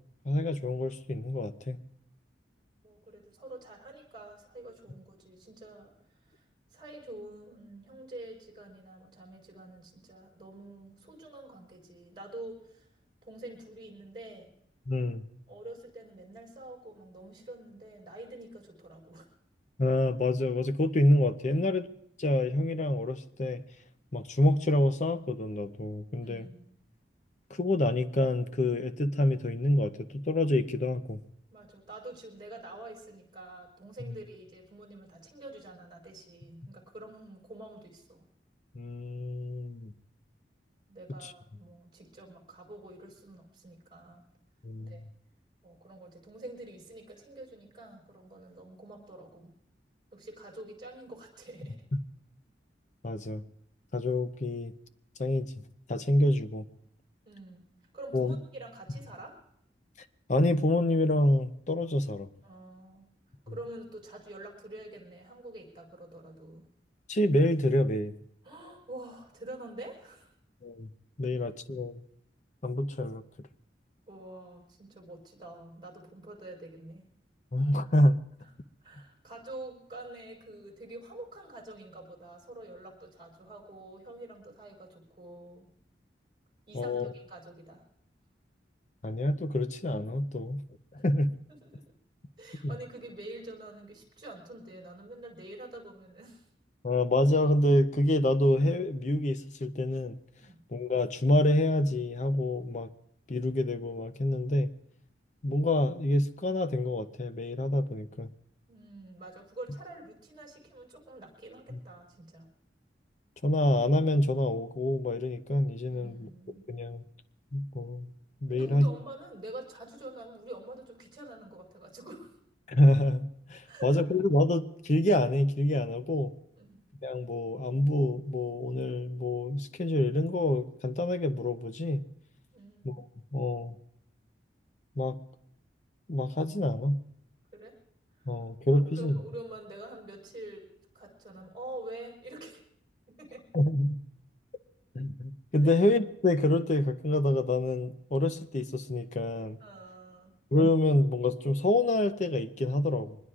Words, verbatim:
사이가 좋은 걸 수도 있는 것 같아. 뭐 그래도 서로 잘하니까 사이가 좋은 거지. 진짜 사이 좋은 형제지간이나 뭐 자매지간은 진짜 너무 소중한 관계지. 나도 동생 둘이 있는데 음, 어렸을 때는 맨날 싸우고 막 너무 싫었는데 나이 드니까 좋더라고. 아, 맞아, 맞아. 그것도 있는 것 같아. 옛날에 진짜 형이랑 어렸을 때 막 주먹질하고 싸웠거든, 나도. 근데 음, 크고 나니까 그 애틋함이 더 있는 것 같아. 또 떨어져 있기도 하고. 맞아. 나도 지금 내가 나와 있으니까 동생들이 이제 부모님을 다 챙겨주잖아, 나 대신. 그러니까 그런 고마움도 있어. 음, 그치. 내가 뭐 직접 막 가보고 이럴 수는 없으니까. 음, 근데 뭐 그런 거 이제 동생들이 있으니까 챙겨주니까 그런 거는 너무 고맙더라고. 역시 가족이 짱인 것 같아. 맞아. 가족이 짱이지. 다 챙겨주고. 음. 그럼 뭐, 부모님이랑 같이 살아? 아니, 부모님이랑 떨어져 살아. 어, 그러면 또 자주 연락 드려야겠네. 한국에 있다 그러더라도. 치 매일 드려, 매일. 와, 대단한데? 음, 매일 아침에 안부처 연락드려. 와, 진짜 멋지다. 나도 본받아야 되겠네. 가족 간에 그 되게 화목한 가정인가 보다. 서로 연락도 자주 하고, 형이랑도 사이가 좋고, 어, 이상적인 가족이다. 아니야, 또 그렇진 않아, 또. 아니, 그게 매일 전화하는 게 쉽지 않던데. 나는 맨날 내일 하다 보면은. 아, 맞아. 근데 그게 나도 해외, 미국에 있었을 때는 뭔가 주말에 해야지 하고 막 미루게 되고 막 했는데 뭔가 이게 습관화 된 것 같아. 매일 하다 보니까. 음, 맞아. 그걸 차라리 루틴화 시키면 조금 낫긴 하겠다, 진짜. 전화 안 하면 전화 오고 막 이러니까 이제는 뭐 음. 그냥 뭐 근데 매일 우리 하지. 엄마는 내가 자주 전화하면 우리 엄마도 좀 귀찮아하는 것 같아가지고. 맞아. 그래도 나도 길게 안 해. 길게 안 하고 음, 그냥 뭐 안부 뭐 오늘 뭐 스케줄 이런 거 간단하게 물어보지. 음, 뭐 어 막 막 하진 않아. 그래? 어 그, 괴롭히진 그럼 않아. 우리 엄마는 내가 한 며칠 같이 전화하면 어, 왜? 이렇게. 근데 해외 때 그럴 때 가끔 가다가 나는 어렸을 때 있었으니까 어, 그러면 뭔가 좀 서운할 때가 있긴 하더라고.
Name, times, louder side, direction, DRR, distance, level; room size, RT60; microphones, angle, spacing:
voice 1, 0.2-1.8 14.9-15.2 19.8-21.9 22.2-23.6 24.1-26.5 27.5-31.2 34.0-34.2 38.7-39.9 41.2-41.3 44.6-45.1 51.9-52.0 53.0-53.4 53.9-54.7 55.2-55.5 55.9-56.7 58.1-58.4 60.3-62.3 63.5-63.6 67.1-68.1 70.6-70.9 71.2-72.0 72.6-73.2 77.5-78.2 86.7-87.1 89.0-90.6 90.9-91.3 92.6-92.8 96.8-100.2 100.7-102.9 103.3-104.7 105.4-108.3 111.7-111.8 113.4-116.3 116.7-117.0 117.5-118.1 118.4-118.9 122.7-126.3 127.0-132.0 132.8-133.0 133.3-133.8 135.0-135.2 136.1-137.0 138.3-139.1 143.5-144.0 144.9-149.6 150.5-153.2, left 1 dB, 40° left, 11 dB, 0.7 m, -27 dB
voice 2, 2.8-5.9 6.2-6.4 6.7-12.9 13.2-14.5 15.5-19.3 21.5-21.7 26.2-26.7 31.5-38.3 40.9-44.2 44.8-45.0 45.6-49.5 50.1-51.8 57.2-57.7 57.9-59.4 62.4-63.1 63.5-66.6 68.4-70.3 71.2-71.4 74.1-77.0 78.8-85.7 86.7-87.8 91.2-91.8 92.4-96.5 100.4-100.6 108.7-112.5 115.9-116.7 118.5-122.3 123.6-124.0 126.6-126.8 132.5-133.0 137.5-137.8 138.2-138.4 138.7-140.7 140.9-142.6 143.1-143.5 145.6-145.7 149.6-150.3, right 2 dB, 25° right, -2 dB, 4.7 m, -46 dB
24.5 x 20.5 x 2.5 m, 0.71 s
head